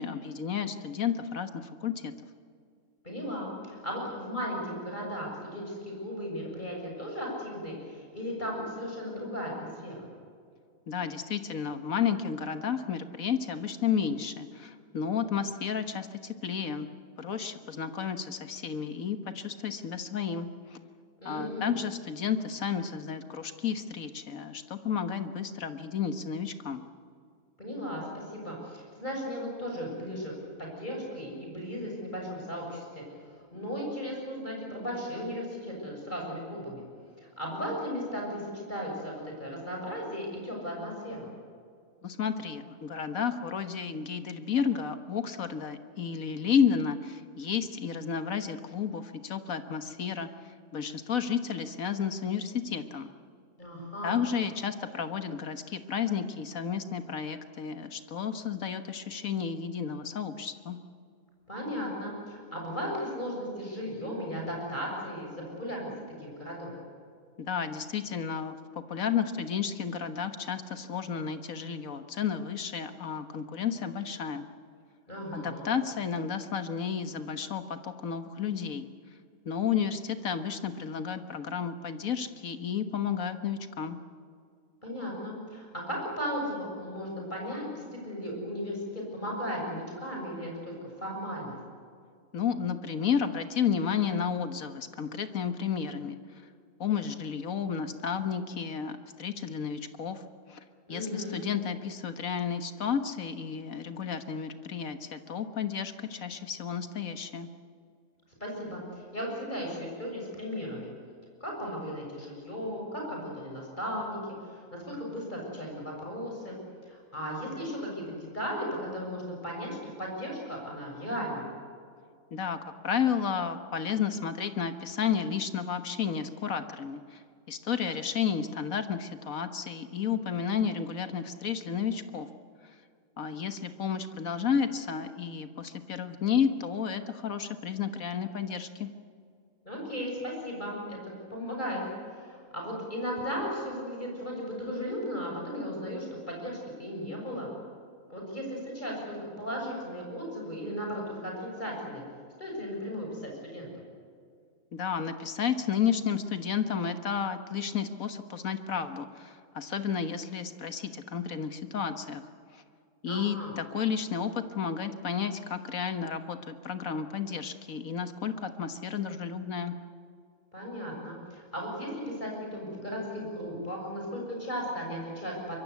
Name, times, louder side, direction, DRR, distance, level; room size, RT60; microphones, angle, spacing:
voice 1, 0.0-2.1 10.9-16.9 17.2-20.8 21.3-26.8 42.0-50.3 50.7-53.1 54.0-60.8 67.5-74.4 75.3-78.9 79.5-84.0 92.3-96.2 96.8-100.2 100.5-100.6 100.9-107.5 122.3-122.6 122.8-127.2 127.5-132.3 133.2-138.9 154.7-162.3 162.5-162.6 163.0-169.8, left 7 dB, 70° left, 8 dB, 1.7 m, -32 dB
voice 2, 3.0-9.9 21.2-21.8 27.6-30.3 30.6-33.0 33.5-36.8 37.2-41.3 53.6-54.2 61.5-65.9 66.2-66.7 75.1-75.7 84.8-91.6 100.9-101.5 108.4-110.9 111.4-114.2 114.5-116.6 116.9-121.5 139.7-141.8 142.1-147.5 148.1-152.0 152.4-153.8 163.1-163.5 170.5-175.6, equal, 30° left, -1 dB, 7.1 m, -36 dB
24.5 x 22.5 x 8.3 m, 2.2 s
omnidirectional pair, 1.5 m